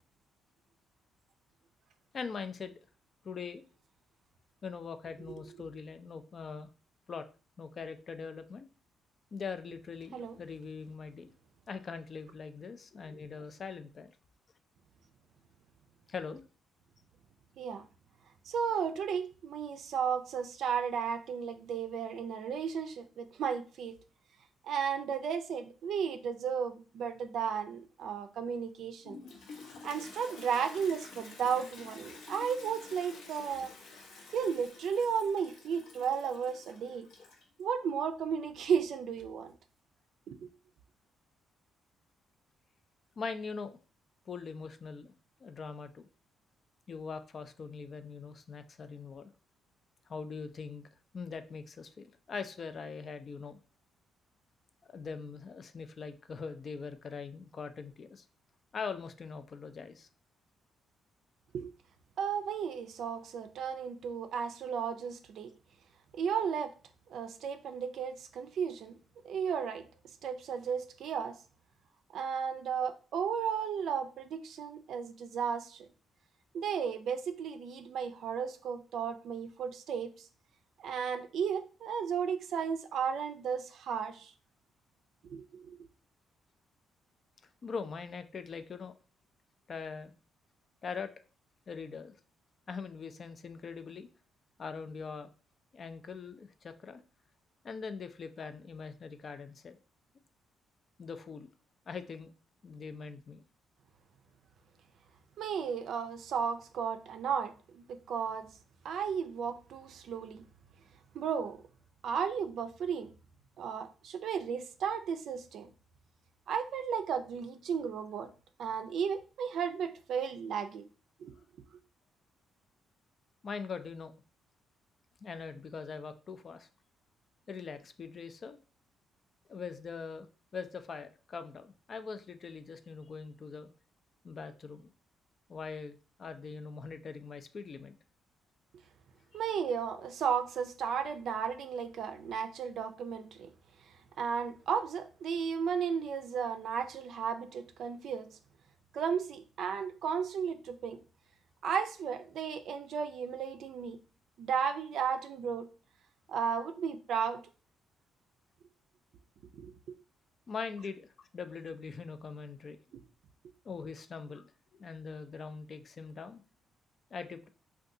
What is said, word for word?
And mindset today, you know, work had no storyline, no uh, plot, no character development. They are literally Hello. reviewing my day. I can't live like this. I need a silent pair. Hello. Yeah. So today my socks started acting like they were in a relationship with my feet, and they said we deserve better than uh, communication, and stop dragging us without warning. I was like, uh, you're literally on my feet twelve hours a day. What more communication do you want? Mine, you know, pulled emotional drama too. You walk fast only when you know snacks are involved. How do you think hmm, that makes us feel? I swear I had, you know, them sniff like uh, they were crying cotton tears. I almost, you know, apologize. Uh, my socks uh, turn into astrologers today. Your left uh, step indicates confusion. Your right step suggests chaos. And uh, overall uh, prediction is disaster. They basically read my horoscope, thought my footsteps, and even uh, zodiac signs aren't this harsh. Bro, mine acted like, you know, ta- tarot readers. I mean, we sense incredibly around your ankle chakra, and then they flip an imaginary card and said, "The fool." I think they meant me. My uh, socks got annoyed because I walked too slowly. Bro, are you buffering? Uh, should I restart the system? I felt like a glitching robot, and even my headbit failed lagging. Mine got, you know, annoyed because I walked too fast. Relax, speed racer. Where's the where's the fire? Calm down. I was literally just, you know, going to the bathroom. Why are they, you know, monitoring my speed limit? My uh, socks started narrating like a natural documentary, and observe the human in his uh, natural habitat, confused, clumsy, and constantly tripping. I swear they enjoy humiliating me. David Attenborough uh, would be proud. Mine did W W, you know, commentary. Oh, he stumbled, and the ground takes him down. I tipped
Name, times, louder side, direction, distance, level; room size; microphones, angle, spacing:
voice 1, 2.1-2.7 3.2-3.6 4.6-6.7 7.1-7.3 7.6-8.7 9.3-11.3 11.7-14.1 16.1-16.4 43.2-43.8 44.3-45.1 45.4-46.1 46.9-49.3 50.1-50.9 51.1-53.6 54.9-58.3 58.7-60.1 87.6-88.9 89.7-90.1 90.8-91.1 91.7-92.2 92.7-94.1 94.6-95.3 95.7-97.0 97.6-99.8 101.0-101.5 101.9-102.3 102.6-103.4 123.4-124.1 125.2-126.7 127.5-128.6 129.5-130.3 130.5-133.7 134.2-134.9 135.5-137.9 139.3-139.4 160.5-162.8 163.6-166.4 167.1-167.5, left 5 dB, 45° left, 0.3 m, -42 dB
voice 2, 18.5-24.0 24.6-29.2 29.8-33.7 34.3-37.1 37.6-39.5 40.3-40.5 61.5-61.7 62.2-65.5 66.1-66.7 67.1-69.0 69.2-69.9 70.2-71.4 72.1-75.9 76.5-80.3 80.8-84.3 85.3-85.8 105.4-108.5 108.8-110.4 111.1-111.6 112.0-113.1 113.6-115.7 116.5-118.3 118.6-120.8 121.2-121.3 139.3-143.5 143.9-148.3 148.9-151.0 151.6-154.0 154.4-155.7 156.3-157.4 159.5-160.0 162.9-163.0, right 7 dB, 70° right, 0.4 m, -34 dB
Toilet flush, 29.0-37.6, left 4 dB, 80° left, 0.8 m, -50 dB
2.6 x 2.3 x 3.7 m
cardioid pair, 90°, 0 cm